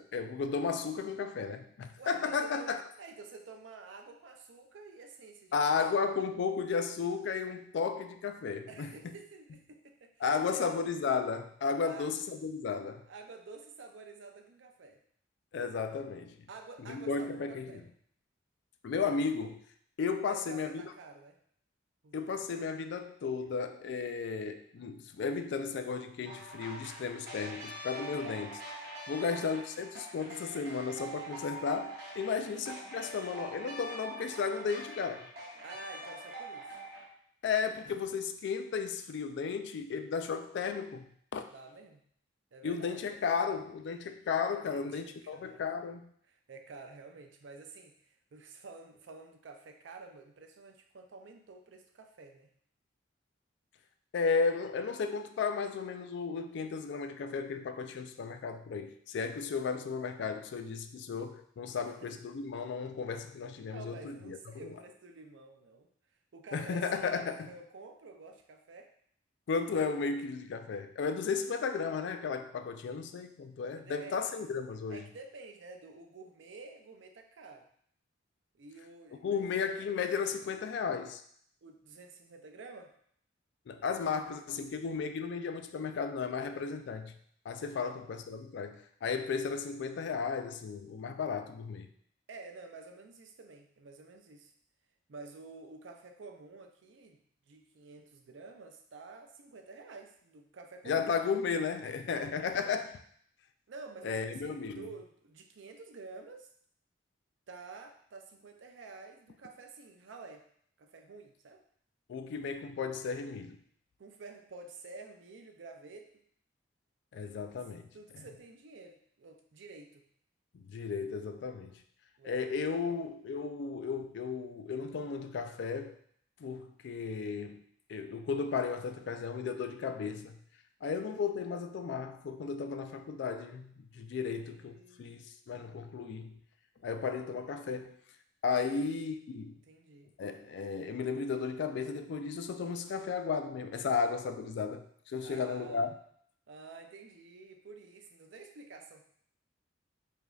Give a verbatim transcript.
É porque eu tomo açúcar com café, né? É, então você toma água com açúcar e essência. Água com um pouco de açúcar e um toque de café. Água saborizada. Água doce saborizada. Água doce saborizada com café. Exatamente. Água, Não água gosto de só com café quente. café. Meu amigo, eu passei minha Café tá vida, caro, né? eu passei minha vida toda é, evitando esse negócio de quente e frio, de extremos térmicos, por causa dos meus dentes. Vou gastar oitocentos contos essa semana só para consertar. Imagina se eu estivesse tomando. Eu não tomo não porque estraga o dente, cara. Ah, então só por isso. É porque você esquenta e esfria o dente, ele dá choque térmico. Dá mesmo. É E o dente verdade. é caro. O dente é caro, cara. O Um dente dente novo é caro. caro. É caro, realmente. Mas assim, falando, falando do café, caramba, impressionante o quanto aumentou o preço do café, né? É, eu não sei quanto tá mais ou menos o quinhentas gramas de café, aquele pacotinho do supermercado por aí. Se é que o senhor vai no supermercado, que o senhor disse que o senhor não sabe o preço do limão, não conversa que nós tivemos Não, outro mas não dia. Então sei vamos o lá. preço do limão, não. O café assim, assim, eu compro, eu gosto de café. Quanto é o meio quilo de café? É duzentos e cinquenta gramas, né? Aquela pacotinha, eu não sei quanto é. Deve estar É, cem gramas é que hoje. depende, né? Do, o gourmet, gourmet tá caro. E O o, o, gourmet aqui em média era cinquenta reais. o duzentos e cinquenta gramas? As marcas, assim, porque gourmet aqui não vendia muito supermercado, não, é mais representante. Aí você fala com o pessoal lá por trás. Aí o preço era cinquenta reais, assim, o mais barato, o gourmet. É, não, é mais ou menos isso também. É mais ou menos isso. Mas o, o café comum aqui, de quinhentos gramas, tá cinquenta reais. Do café Já tá comum. gourmet, né? Não, mas assim, É, meu assim, amigo. do, de quinhentos gramas, tá, tá cinquenta reais do café assim, ralé. Café ruim, sabe? O que vem com pó de serra e milho. Com ferro, pó de serra, milho, graveto, tudo que, Exatamente. tudo que você tem dinheiro, direito. Direito, exatamente. É, É. eu, eu, eu, eu, eu não tomo muito café porque eu- quando eu parei uma certa ocasião me deu dor de cabeça. Aí eu não voltei mais a tomar. Foi quando eu estava na faculdade de Direito que eu Hum, fiz, mas não concluí. Aí eu parei de tomar café. Aí entendi. é, eu me lembro de dar dor de cabeça. Depois disso eu só tomo esse café aguado mesmo, essa água saborizada. Se eu chegar num lugar. Ah, ah, entendi. Por isso, não tem explicação.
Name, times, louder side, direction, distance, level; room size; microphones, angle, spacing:
voice 1, 0.0-2.8 5.5-9.2 10.2-13.0 15.5-16.3 16.8-17.8 18.8-19.6 20.0-20.8 22.1-28.6 29.1-35.3 37.4-41.1 41.3-41.4 42.6-46.1 54.1-64.8 66.5-67.4 69.5-75.1 79.2-81.2 83.7-87.2 87.5-91.9 100.8-103.0 104.0-104.9 112.1-113.6 117.1-117.9 118.1-118.2 120.5-121.7 122.2-125.9 126.4-127.6 127.9-130.4 130.8-136.4 136.8-137.9 138.4-139.6 140.2-145.9, left 5 dB, 65° left, 0.3 m, -34 dB
voice 2, 2.0-5.9 8.7-10.8 11.8-12.1 13.1-15.0 16.5-17.8 20.2-21.4 22.0-22.3 23.4-23.5 29.1-29.5 32.4-32.5 35.6-36.7 41.5-42.0 42.5-43.0 44.5-45.6 46.3-52.5 61.8-62.1 63.2-63.3 63.7-65.9 66.3-68.9 73.8-74.4 74.9-77.7 78.5-79.5 81.6-82.9 87.7-88.0 92.3-94.5 95.1-97.2 97.5-101.1 103.7-106.5 107.5-110.4 110.8-111.6 114.0-116.1 117.3-117.4 117.9-120.0 122.2-122.9 130.9-131.0 134.2-135.0 138.7-138.8 139.5-140.1 145.2-145.8 146.5-149.1, right 3 dB, 80° right, 0.5 m, -50 dB
sound 1, 26.3-37.0, right 1 dB, 60° right, 0.9 m, -44 dB
4.8 x 2.7 x 2.3 m
head